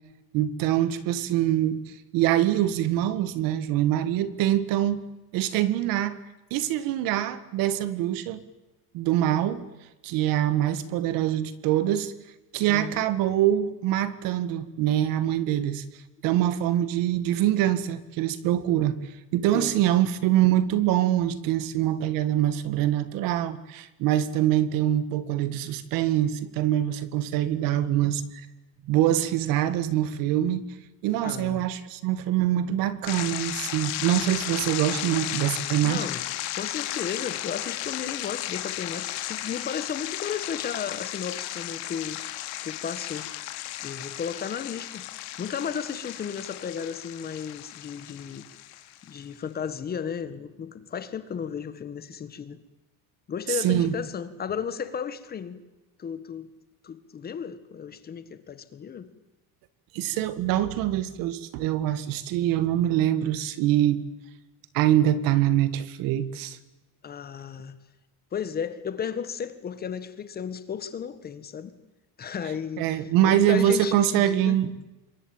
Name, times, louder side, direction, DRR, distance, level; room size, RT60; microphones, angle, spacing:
voice 1, 0.3-5.0 5.3-6.2 6.5-8.4 8.9-9.6 10.0-12.1 12.5-15.8 16.2-19.0 19.3-28.5 28.8-30.6 31.0-36.1 53.5-53.9 59.9-64.1 64.7-66.6 72.8-74.7, right 12 dB, 60° right, 15 dB, 2.0 m, -24 dB
voice 2, 12.7-13.1 19.5-19.8 27.6-28.1 31.2-31.6 35.8-36.2 36.5-42.2 42.6-43.3 43.8-45.0 45.4-48.5 49.0-52.6 53.3-55.6 56.0-56.5 56.8-59.1 67.0-67.7 68.3-71.8 72.2-74.6, left 7 dB, 25° left, 13 dB, 1.6 m, -34 dB
sound 1, 33.1-49.2, left 14 dB, 75° left, 3.4 m, -34 dB
27.0 x 22.5 x 9.1 m, 1.0 s
cardioid pair, 170°, 39 cm